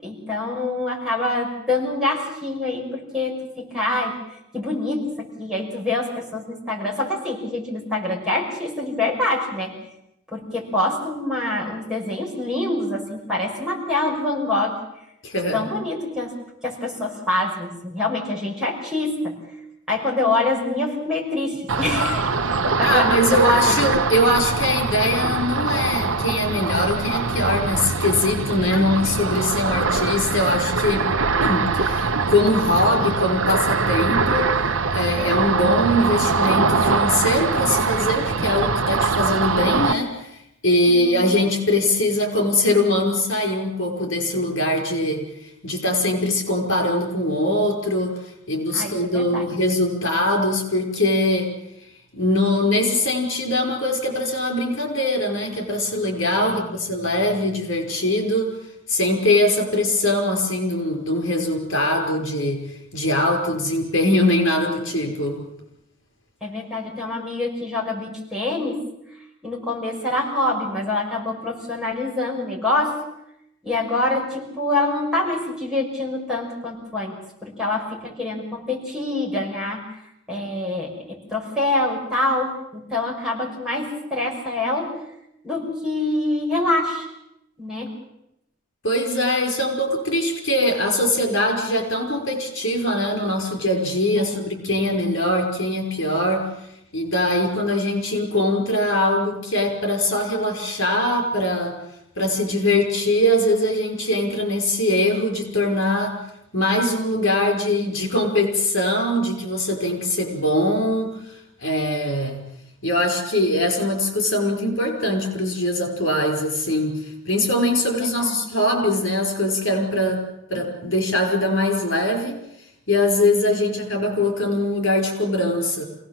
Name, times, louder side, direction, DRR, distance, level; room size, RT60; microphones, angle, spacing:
voice 1, 0.0-4.2 4.5-9.7 10.3-14.8 15.5-16.3 16.6-19.4 19.9-23.4 23.7-23.8 28.7-28.9 40.9-41.3 48.7-49.5 56.4-56.6 66.4-68.8 69.4-72.9 73.6-79.8 80.3-84.9 85.4-87.1 87.6-87.9 94.2-94.3 118.2-118.4, left 2 dB, 5° right, -3 dB, 6.1 m, -25 dB
voice 2, 15.2-15.6 22.8-31.1 31.4-34.6 34.9-40.4 40.6-45.3 45.6-48.2 48.5-51.5 52.1-58.6 58.9-62.7 62.9-65.4 88.8-96.5 96.9-101.8 102.2-106.2 106.5-112.5 112.8-120.2 120.5-122.4 122.9-125.9, left 1 dB, 70° left, 3 dB, 5.7 m, -22 dB
Ocean, 21.7-39.9, right 4 dB, 90° right, 0.9 m, -23 dB
28.0 x 18.0 x 7.6 m, 0.82 s
head